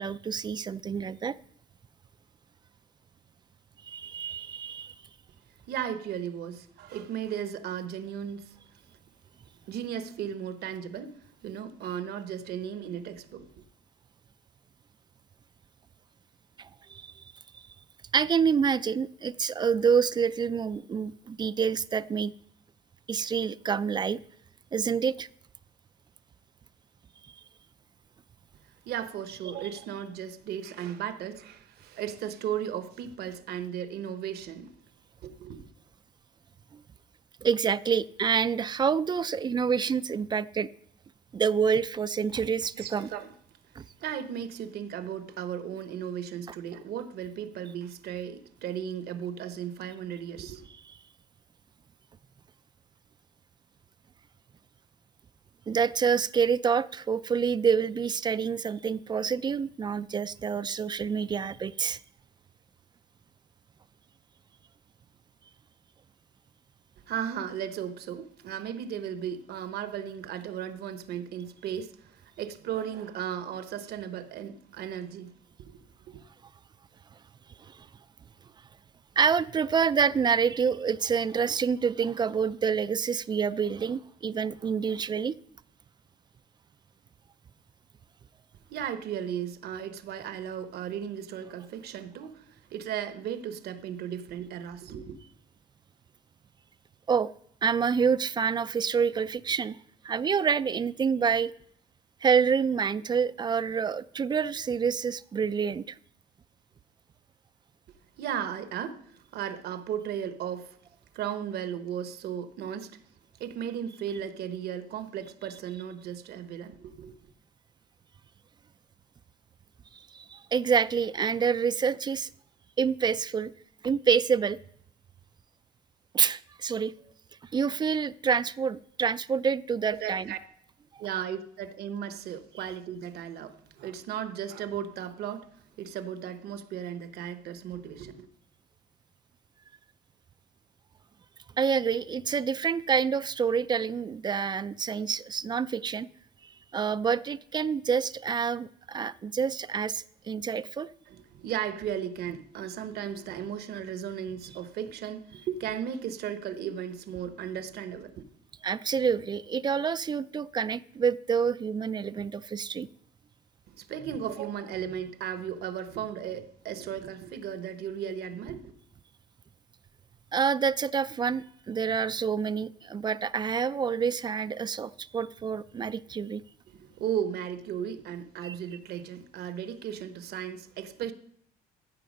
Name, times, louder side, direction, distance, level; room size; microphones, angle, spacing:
voice 1, 0.0-1.4 3.8-4.9 16.6-17.2 17.5-17.7 18.1-22.3 23.1-24.2 24.7-25.3 37.4-40.7 41.3-43.1 43.8-43.9 55.7-62.0 77.7-77.9 79.2-85.4 97.1-97.3 97.6-99.8 100.0-101.5 102.2-106.0 119.9-122.3 122.8-123.5 123.8-124.6 126.1-126.9 127.5-130.3 141.6-146.1 146.7-150.9 158.6-162.9 170.3-176.4 178.4-178.5, right 6 dB, 25° right, 0.3 m, -27 dB
voice 2, 5.7-8.6 9.6-13.6 28.8-34.7 35.2-35.6 42.7-43.3 44.0-50.7 67.1-75.3 75.6-76.2 88.7-95.2 108.2-110.8 111.1-113.0 113.4-117.3 129.9-130.4 131.0-138.3 151.1-158.2 163.7-168.7 176.7-181.1, right 9 dB, 70° right, 0.9 m, -36 dB
14.5 x 5.7 x 5.2 m
cardioid pair, 110°, 17 cm